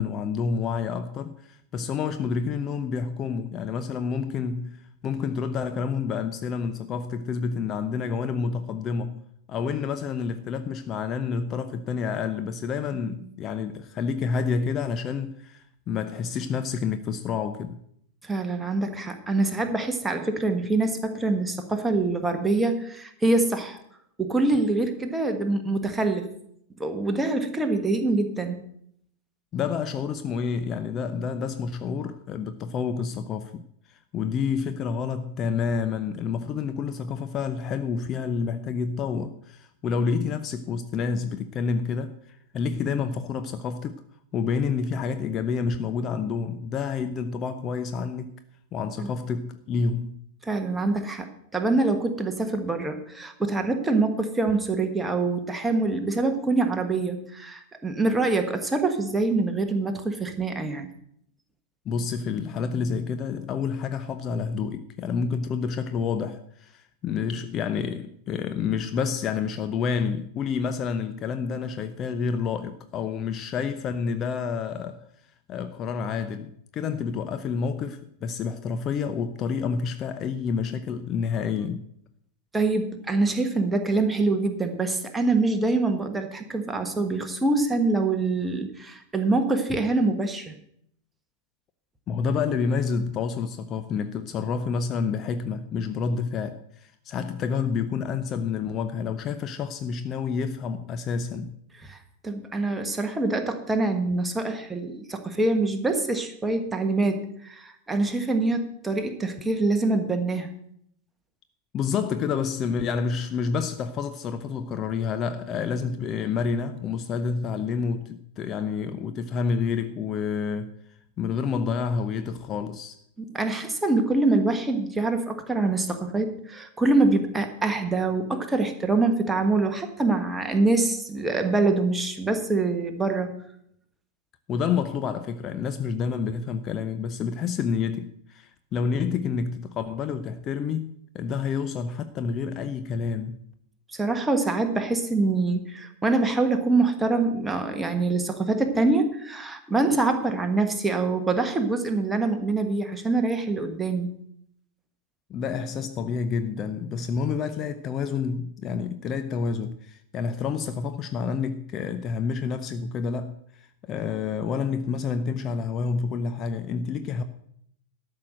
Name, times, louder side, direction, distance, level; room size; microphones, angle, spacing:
voice 1, 0.0-9.2 9.5-17.8 29.5-33.6 33.9-44.0 44.3-48.4 48.7-50.2 61.9-75.0 75.5-81.9 92.1-101.5 111.7-120.7 121.2-123.0 134.5-143.4 155.3-167.2, left 6 dB, 30° left, 0.7 m, -29 dB
voice 2, 12.9-13.2 18.2-23.8 24.2-26.3 26.8-28.6 49.0-49.1 50.4-60.9 82.5-90.5 101.9-102.0 102.2-110.5 123.2-133.3 143.9-154.1, right 3 dB, 10° right, 1.4 m, -25 dB
12.5 x 6.4 x 7.5 m
figure-of-eight pair, 90°, 0 cm